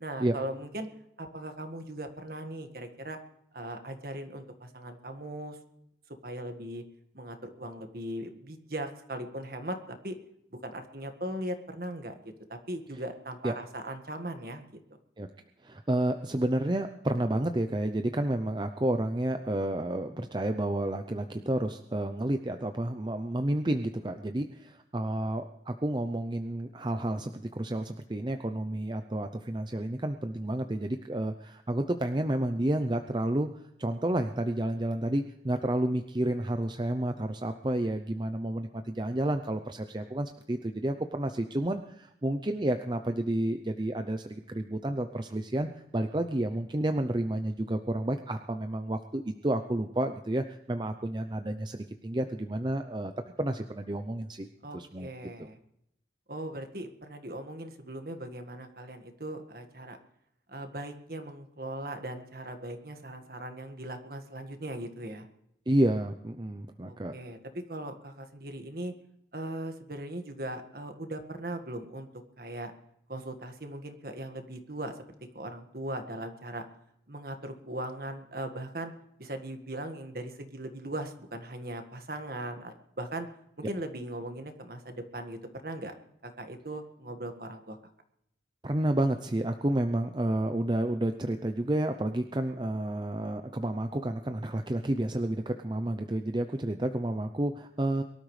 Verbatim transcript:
Nah, Iya. kalau mungkin apakah kamu juga pernah nih kira-kira, eee, ajarin untuk pasangan kamu s supaya lebih mengatur uang lebih bijak sekalipun hemat tapi bukan artinya pelit, pernah nggak gitu? Tapi juga tanpa Ya. rasa ancaman ya, gitu. Ya, oke. Eee, sebenarnya pernah banget ya, Kak, ya. Jadi kan memang aku orangnya, eee, percaya bahwa laki-laki itu harus, eee, nge-lead ya atau apa, me memimpin gitu, Kak. Jadi, eee, aku ngomongin hal-hal seperti krusial seperti ini, ekonomi atau atau finansial ini kan penting banget ya. Jadi, eee, aku tuh pengen memang dia nggak terlalu contohlah yang tadi jalan-jalan tadi, nggak terlalu mikirin harus hemat, harus apa, ya gimana mau menikmati jalan-jalan, kalau persepsi aku kan seperti itu. Jadi aku pernah sih, cuman mungkin ya kenapa jadi jadi ada sedikit keributan atau perselisihan, balik lagi ya, mungkin dia menerimanya juga kurang baik, apa memang waktu itu aku lupa gitu ya, memang akunya nadanya sedikit tinggi atau gimana, eee, tapi pernah sih, pernah diomongin sih, itu semua, Oke. gitu. Oh, berarti pernah diomongin sebelumnya bagaimana kalian itu, eee, cara, eee, baiknya mengelola dan cara baiknya saran-saran yang dilakukan selanjutnya gitu ya? Iya, mhm, pernah, Kak. Oke, tapi kalau Kakak sendiri ini, eee, sebenarnya juga, eee, udah pernah belum untuk kayak konsultasi mungkin ke yang lebih tua seperti ke orang tua dalam cara mengatur keuangan, eee, bahkan bisa dibilang yang dari segi lebih luas bukan hanya pasangan, a bahkan Ya. mungkin lebih ngomonginnya ke masa depan gitu, pernah nggak Kakak itu ngobrol ke orang tua Kakak? Pernah banget sih, aku memang, eee, udah udah cerita juga ya, apalagi kan, eee, ke mamaku karena kan anak laki-laki biasa lebih dekat ke mama gitu ya. Jadi aku cerita ke mamaku, eee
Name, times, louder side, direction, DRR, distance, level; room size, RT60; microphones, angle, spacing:
voice 1, 0.0-0.9 1.2-3.2 3.5-5.6 6.2-6.8 7.1-10.2 10.5-12.2 12.5-14.7 54.6-55.6 56.3-60.0 60.5-65.3 66.9-68.9 69.3-72.1 72.4-72.7 73.1-75.0 75.3-76.7 77.1-78.9 79.2-83.3 83.6-85.9 86.2-87.8, right 1 dB, 50° right, 6 dB, 1.7 m, -39 dB
voice 2, 15.6-33.5 33.8-53.1 53.4-55.1 65.7-67.1 88.6-98.0, right 1 dB, 25° right, 7 dB, 0.6 m, -30 dB
23.5 x 12.5 x 3.3 m, 0.78 s
head